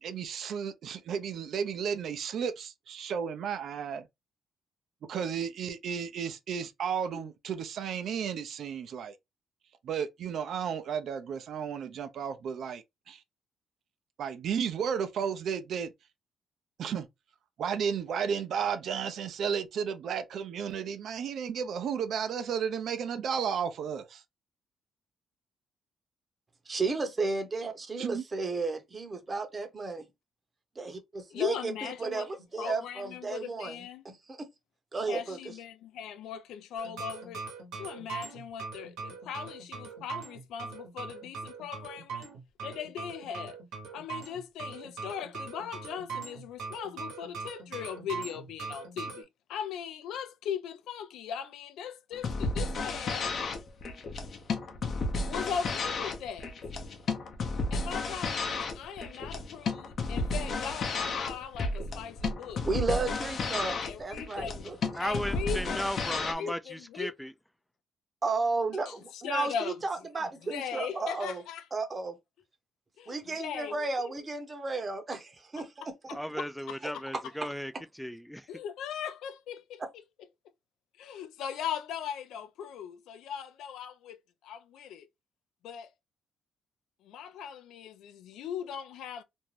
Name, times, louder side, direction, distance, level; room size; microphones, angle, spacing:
voice 1, 0.0-4.1 5.1-9.2 9.8-13.2 14.2-15.9 16.8-17.1 17.6-24.2 28.0-28.2, right 7 dB, 65° right, 0.5 m, -33 dB
voice 2, 26.7-30.0 30.8-33.8 34.0-34.5 34.9-35.5 62.6-64.9 68.2-71.4 71.7-72.1 73.1-75.7, right 3 dB, 30° right, 0.8 m, -33 dB
voice 3, 31.3-32.3 32.6-34.0 35.1-37.5 37.8-42.3 42.6-43.6 43.9-53.3 55.3-56.5 57.7-62.7 63.8-64.7 65.0-66.0 66.3-67.1 68.9-69.8 70.2-71.7 73.0-74.1 76.4-77.0 78.5-79.8 81.0-85.1 85.6-85.9 87.0-89.2, left 8 dB, 85° left, 0.4 m, -39 dB
sound 1, 36.8-49.2, right 4 dB, 90° right, 0.9 m, -41 dB
sound 2, 52.1-66.3, left 3 dB, 55° left, 0.7 m, -33 dB
voice 4, 65.0-67.3 76.1-78.5, equal, ahead, 0.3 m, -36 dB
2.6 x 2.2 x 3.1 m
cardioid pair, 90°, 0 cm